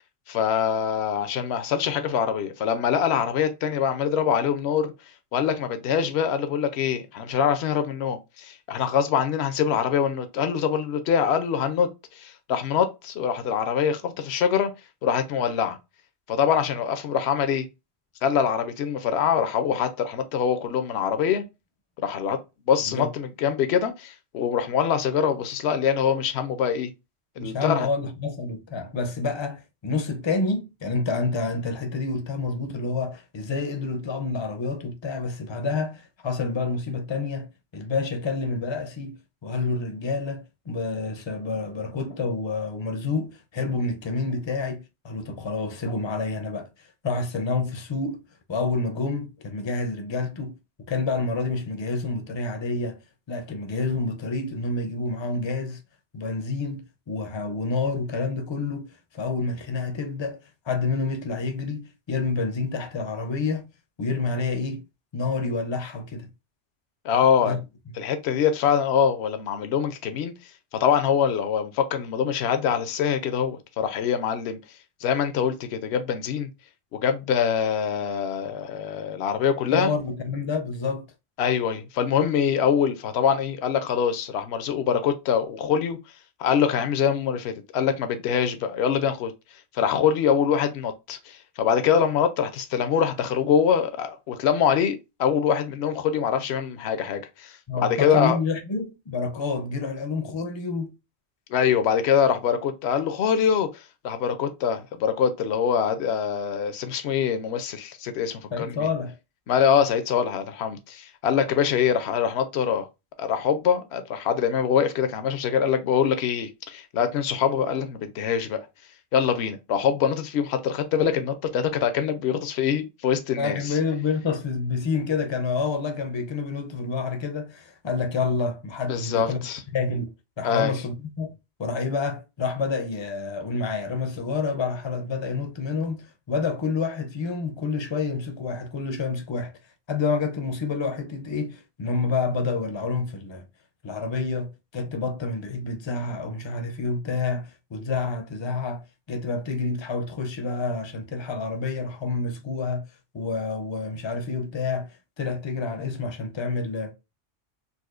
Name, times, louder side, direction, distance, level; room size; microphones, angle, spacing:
voice 1, 0.3-4.9 5.3-11.9 12.1-14.7 15.0-15.8 16.3-17.7 18.2-21.4 22.0-22.4 22.7-26.9 27.4-27.9 67.0-67.6 68.0-70.3 70.8-74.6 75.0-76.5 76.9-79.9 81.4-86.0 86.4-89.3 89.7-98.4 101.5-108.9 109.5-112.8 113.2-118.6 119.1-123.7 128.9-129.6 130.4-130.7, left 7 dB, 80° left, 0.8 m, -24 dB
voice 2, 27.4-37.5 37.7-48.2 48.5-50.6 50.9-53.0 53.3-55.8 56.1-60.4 60.7-63.7 64.0-64.8 65.1-66.3 67.4-67.6 67.9-68.0 79.7-81.0 97.7-100.9 108.5-109.2 123.4-129.4 129.7-131.3 131.6-139.5 139.9-143.4 143.8-152.8 153.1-156.9, left 4 dB, 35° left, 0.5 m, -28 dB
4.2 x 2.6 x 2.4 m
omnidirectional pair, 1.1 m